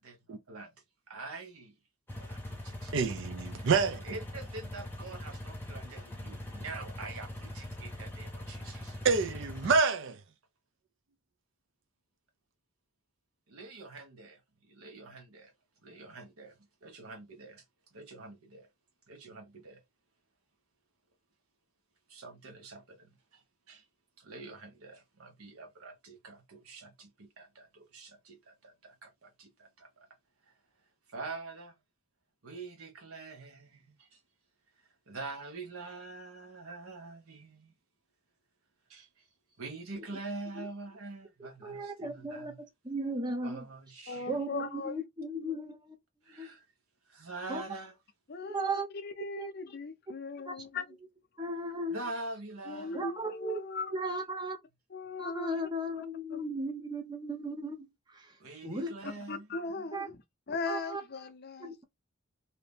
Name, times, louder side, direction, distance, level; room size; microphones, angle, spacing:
voice 1, 0.0-0.7 1.1-1.8 2.1-2.9 4.0-9.0 13.5-15.5 15.8-17.6 17.9-18.7 19.1-19.8 22.1-23.8 24.2-30.1 30.5-30.6 31.1-31.7 32.4-34.2 35.1-37.7 38.9-39.3 39.6-42.6 43.4-44.4 46.2-46.6 47.1-48.0 51.9-53.1 58.4-59.6, right 3 dB, 85° right, 1.1 m, -45 dB
sound 1, 2.1-9.8, left 1 dB, 10° left, 0.8 m, -42 dB
voice 2, 2.9-4.1 9.0-10.2, right 5 dB, 60° right, 0.5 m, -27 dB
voice 3, 41.4-43.6 44.3-46.0 46.3-46.5 47.5-47.6 48.4-48.9 49.4-49.5 50.5-50.6 51.4-52.0 52.9-53.6 53.9-54.6 55.2-58.4 58.6-58.9 59.9-60.1 60.7-61.0 61.6-61.8, right 1 dB, 20° right, 0.7 m, -36 dB
voice 4, 44.1-45.0 48.3-51.0 52.7-54.0 54.9-55.7 56.0-56.1 56.3-56.4 59.0-60.2 60.5-61.8, left 3 dB, 45° left, 0.6 m, -39 dB
2.9 x 2.6 x 3.3 m
head